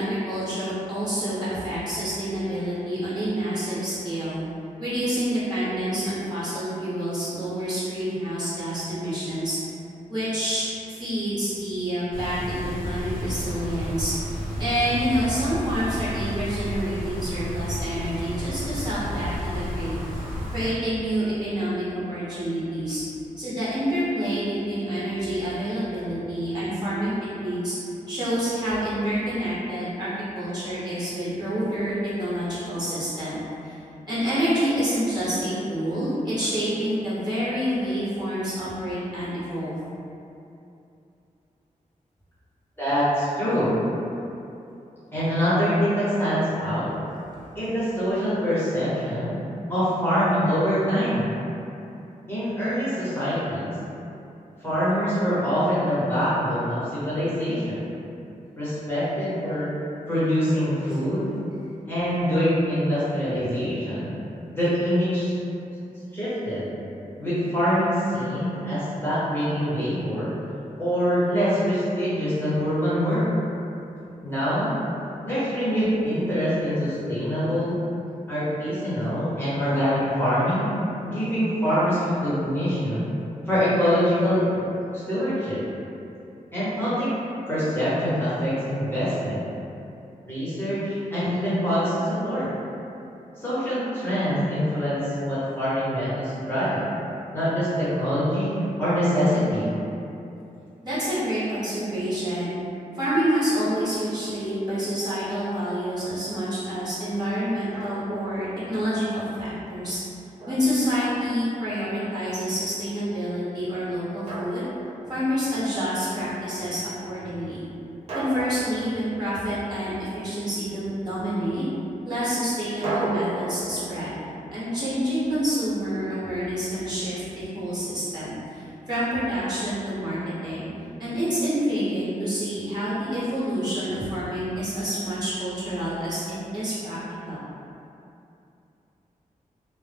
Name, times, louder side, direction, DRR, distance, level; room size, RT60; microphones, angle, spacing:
voice 1, 0.0-4.4 4.8-9.6 10.1-14.1 14.6-20.2 20.5-23.0 23.4-27.1 27.4-27.7 28.1-33.7 34.1-39.8 100.8-102.6 102.9-110.0 110.5-114.7 115.1-117.6 118.1-121.6 122.0-124.1 124.5-130.7 131.0-137.0 137.2-137.4, equal, 30° right, -11 dB, 1.0 m, -28 dB
sound 1, 12.1-20.6, equal, 90° right, 1.0 m, -32 dB
voice 2, 42.8-43.7 45.1-46.9 47.5-49.4 49.7-51.3 52.3-53.7 54.6-57.7 58.5-59.7 60.1-61.4 61.9-64.1 64.5-65.4 66.1-66.7 67.2-70.3 70.8-73.2 74.2-74.7 75.2-77.8 78.3-80.7 81.0-83.1 83.5-84.6 85.1-85.6 86.5-87.1 87.5-89.5 90.3-92.5 93.4-96.8 97.3-99.7, equal, 15° left, -12 dB, 0.8 m, -24 dB
Drum, 107.7-108.4 110.4-111.5 114.3-115.4 118.1-119.7 122.8-125.8, right 2 dB, 45° right, 0.5 m, -35 dB
2.1 x 2.0 x 3.2 m, 2.7 s
wide cardioid pair, 115°, 14 cm